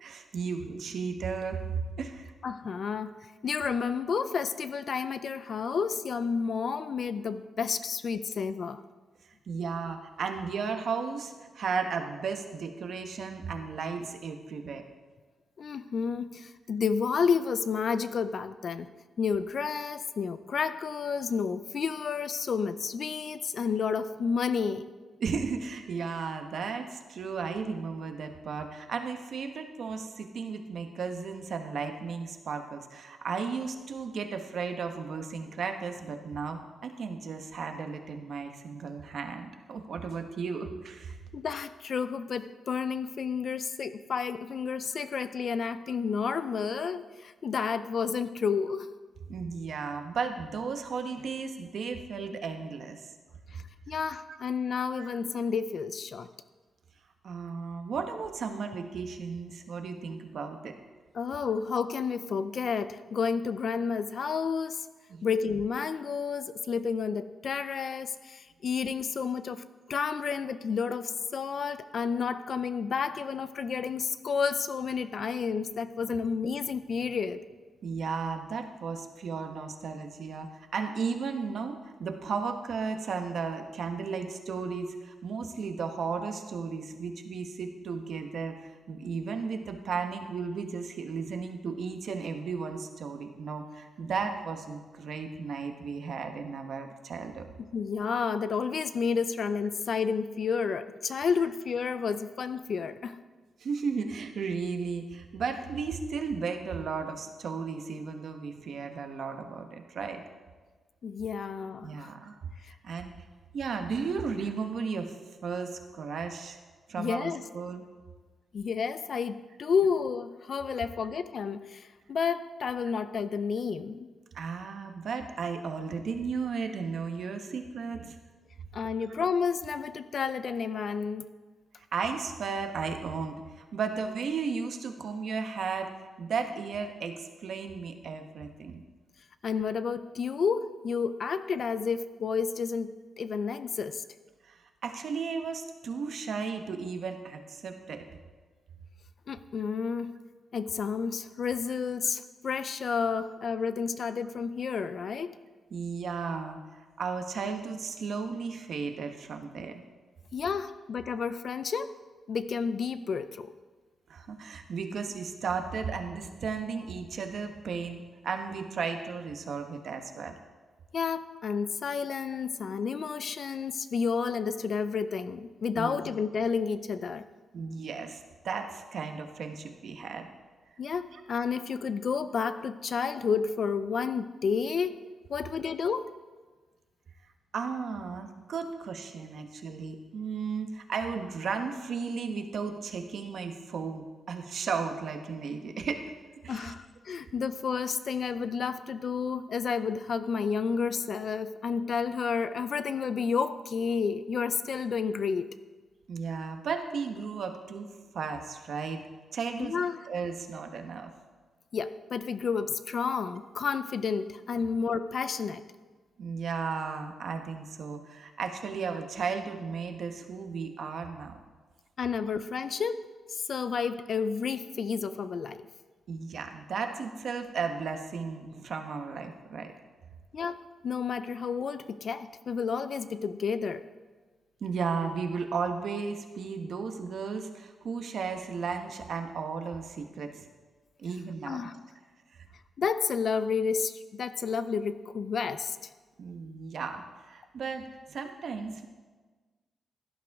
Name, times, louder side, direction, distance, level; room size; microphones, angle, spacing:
voice 1, 0.0-2.3 9.5-14.8 25.2-41.2 45.9-46.0 49.3-53.1 53.5-53.6 54.3-54.4 55.0-55.1 57.2-60.7 65.1-65.2 77.8-97.5 103.6-110.2 111.8-112.3 112.8-113.1 113.5-115.2 115.4-116.6 116.9-117.8 120.8-120.9 124.3-128.2 131.9-138.8 144.4-148.0 153.1-153.2 155.7-159.8 164.1-170.4 175.7-176.1 177.5-180.3 181.1-181.2 187.5-196.1 196.4-196.7 206.1-207.9 208.1-209.1 209.3-211.1 216.2-221.4 226.1-229.7 234.6-240.5 241.0-241.6 246.2-248.9, right 5 dB, 55° right, 1.1 m, -35 dB
voice 2, 2.4-8.8 15.6-18.9 19.2-24.9 41.3-48.9 53.5-56.3 61.1-64.9 65.2-77.4 97.6-103.2 111.0-112.1 117.0-117.4 118.5-124.1 128.7-131.3 139.4-144.0 149.3-150.2 150.5-155.3 160.3-161.9 162.3-163.5 170.9-177.3 180.8-185.0 185.3-186.1 196.5-205.5 209.6-210.1 211.7-215.6 222.0-223.1 223.3-225.6 230.3-233.8 241.5-241.7 242.8-245.8, left 6 dB, 45° left, 0.5 m, -31 dB
16.5 x 11.5 x 3.6 m
wide cardioid pair, 170°, 0 cm